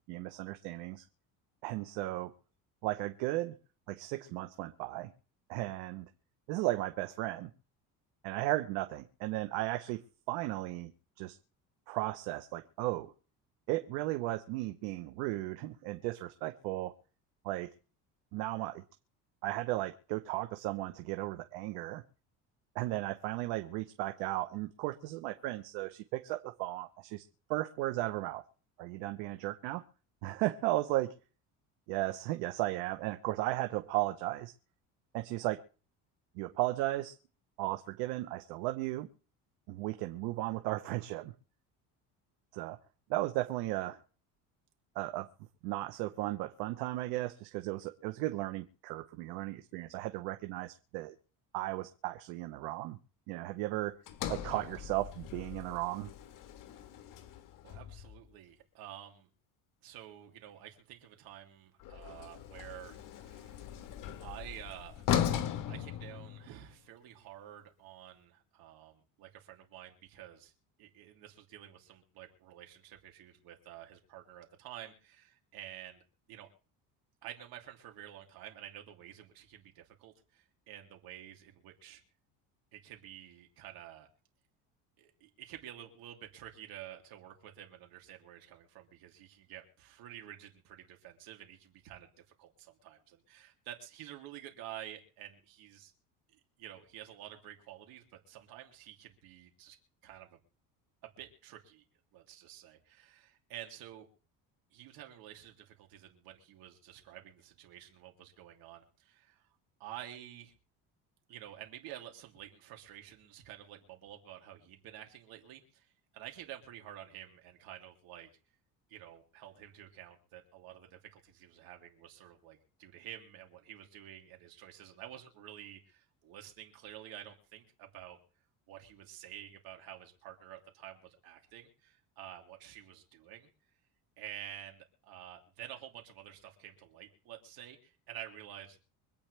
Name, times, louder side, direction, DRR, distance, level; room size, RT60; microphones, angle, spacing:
voice 1, 0.1-1.0 1.6-2.3 2.8-3.5 3.9-5.1 5.5-6.1 6.5-7.5 8.2-10.0 10.3-10.9 11.2-11.4 11.9-13.1 13.7-16.9 17.4-17.7 18.3-18.8 19.4-22.0 22.7-27.2 27.5-28.4 28.8-29.8 30.2-31.1 31.9-34.5 35.1-35.6 36.3-37.2 37.6-39.1 39.7-41.3 42.5-42.8 43.1-44.0 44.9-45.3 45.6-51.1 51.5-53.0 53.3-53.9 54.3-56.1, right 17 dB, 90° right, 8 dB, 1.0 m, -35 dB
Sliding door, 54.1-58.3 61.8-66.7, left 10 dB, 60° left, 1.6 m, -38 dB
voice 2, 57.6-59.3 59.8-63.6 64.2-65.1 65.7-70.5 70.8-76.5 77.2-82.0 82.7-84.1 85.0-95.9 96.3-99.8 100.0-100.4 101.0-101.8 102.1-104.1 104.7-109.5 109.8-110.5 111.3-118.3 118.9-128.2 128.7-133.5 134.2-138.8, right 12 dB, 70° right, 3 dB, 3.0 m, -50 dB
25.0 x 8.8 x 3.4 m, 0.39 s
cardioid pair, 120°, 37 cm